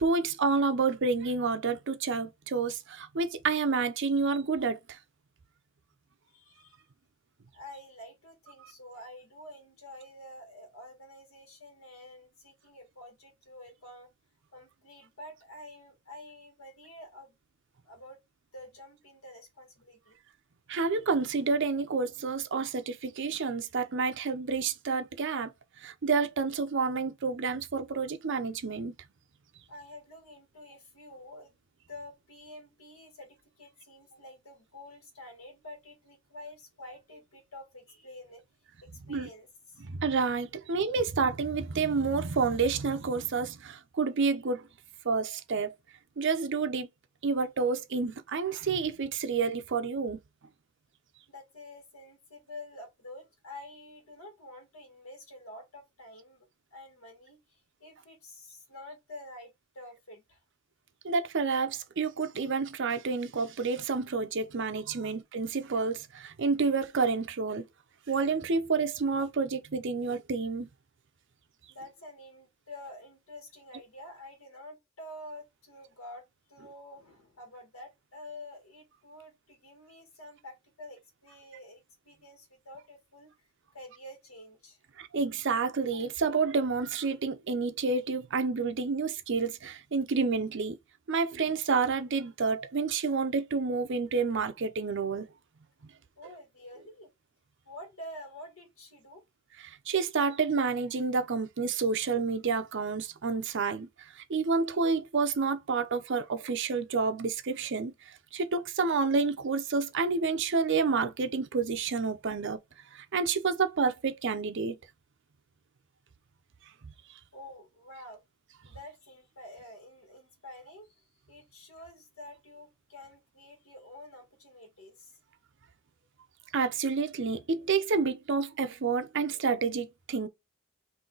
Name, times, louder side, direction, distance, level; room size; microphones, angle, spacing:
voice 1, 0.0-5.0 20.7-25.5 25.8-28.9 39.1-39.3 39.8-44.7 45.0-45.7 46.2-46.9 47.2-50.2 61.0-67.7 68.1-70.7 85.0-90.8 91.1-95.3 99.6-112.6 112.9-114.8 126.5-130.3, right 4 dB, 60° right, 0.6 m, -29 dB
voice 2, 6.3-6.8 7.5-14.1 14.5-17.4 17.8-18.2 18.5-20.2 29.7-31.5 31.9-38.4 38.8-39.9 51.3-56.5 56.7-60.4 71.7-83.3 83.7-84.8 96.2-97.1 97.7-99.2 117.3-118.2 118.6-125.2, left 1 dB, 75° left, 2.0 m, -48 dB
3.8 x 2.7 x 3.9 m
head